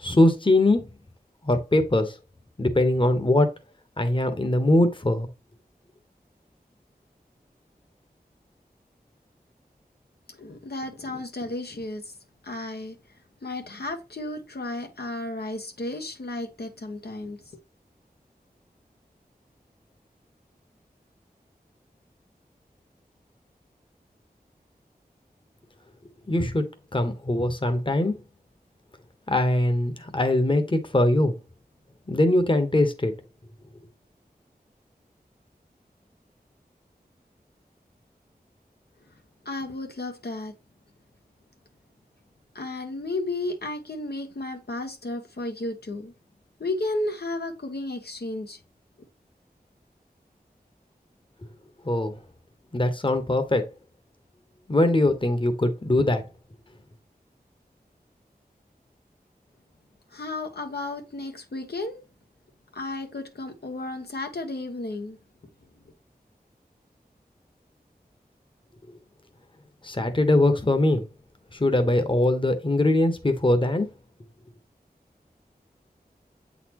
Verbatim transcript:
Zucchini or peppers, depending on what I am in the mood for. That sounds delicious. I might have to try a rice dish like that sometimes. You should come over sometime and I'll make it for you. Then you can taste it. I would love that. And maybe I can make my pasta for you too. We can have a cooking exchange. Oh, that sounds perfect. When do you think you could do that? How about next weekend? I could come over on Saturday evening. Saturday works for me. Should I buy all the ingredients before then?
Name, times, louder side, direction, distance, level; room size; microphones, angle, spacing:
voice 1, 0.0-0.9 1.4-2.2 2.6-3.5 4.0-5.3 26.3-26.7 26.9-28.2 29.3-31.4 32.1-33.1 51.8-52.1 52.7-53.7 54.7-56.2 69.8-71.0 71.5-73.9, left 1 dB, 30° left, 1.0 m, -22 dB
voice 2, 10.3-12.1 12.4-13.0 13.4-17.4 39.4-40.5 42.5-46.1 46.6-48.6 60.1-62.0 62.7-65.2, left 2 dB, 80° left, 1.1 m, -33 dB
7.9 x 4.2 x 2.9 m
wide cardioid pair, 45°, 16 cm